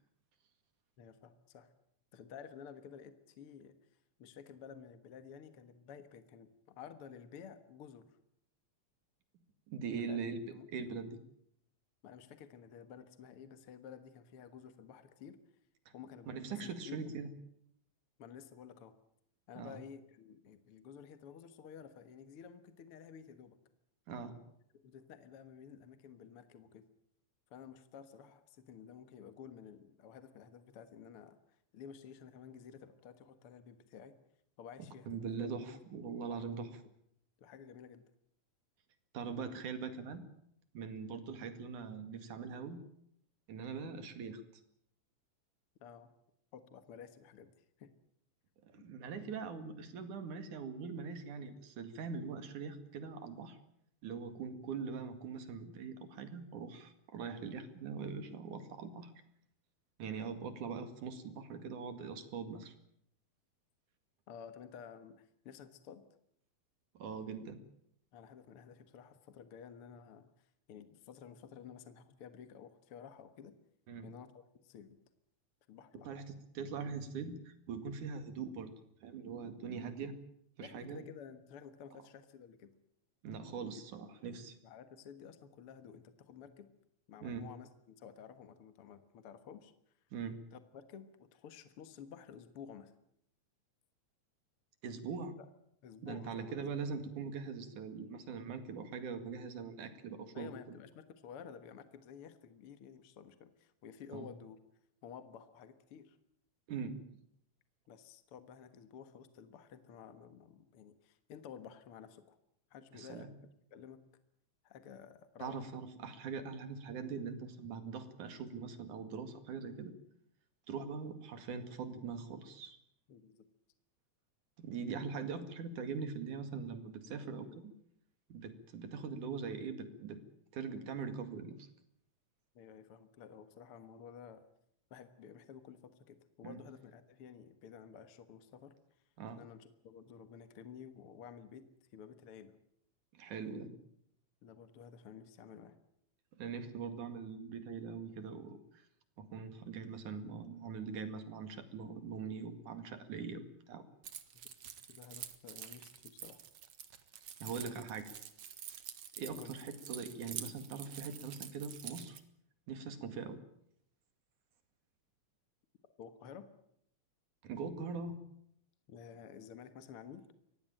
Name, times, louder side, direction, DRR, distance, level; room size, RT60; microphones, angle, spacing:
voice 1, 1.0-1.7 2.1-3.8 4.2-8.2 10.1-11.0 12.0-15.4 15.9-17.2 18.2-18.9 19.5-23.6 24.7-26.9 27.5-34.2 34.6-35.8 36.1-36.4 36.8-36.9 37.4-38.0 45.8-46.1 46.5-47.5 47.8-47.9 64.3-66.1 68.1-73.6 74.0-75.0 75.7-76.1 80.6-82.8 84.6-86.7 87.1-89.7 90.5-92.9 95.8-96.7 100.3-104.6 105.0-106.2 107.9-112.4 112.7-114.1 114.6-115.6 123.1-123.5 132.6-134.4 134.9-138.7 139.4-142.6 144.4-145.8 154.6-156.4 159.3-159.6 166.0-166.5 168.9-170.3, left 7 dB, 55° left, 11 dB, 2.1 m, -52 dB
voice 2, 9.7-10.4 10.7-11.2 16.3-17.3 19.6-19.8 24.1-24.4 35.1-36.7 39.1-40.3 40.7-42.8 43.5-44.4 48.6-53.6 54.0-59.1 60.0-62.7 67.0-67.6 73.9-74.1 76.1-78.7 79.0-80.2 80.6-81.0 83.2-84.6 87.2-87.5 90.1-90.5 94.8-95.4 96.0-100.8 104.1-104.3 106.7-107.1 112.9-113.3 115.4-119.9 120.7-122.8 124.6-127.7 128.3-130.2 130.5-131.7 136.4-136.6 139.2-139.4 143.1-143.8 146.3-148.8 149.2-153.9 157.4-158.1 159.2-162.2 162.7-163.4 167.4-168.2, right 5 dB, 85° right, 9 dB, 3.7 m, -42 dB
Keys jangling, 154.0-162.2, right 9 dB, 65° right, 2.7 m, -48 dB
24.0 x 18.5 x 9.0 m, 0.73 s
omnidirectional pair, 3.4 m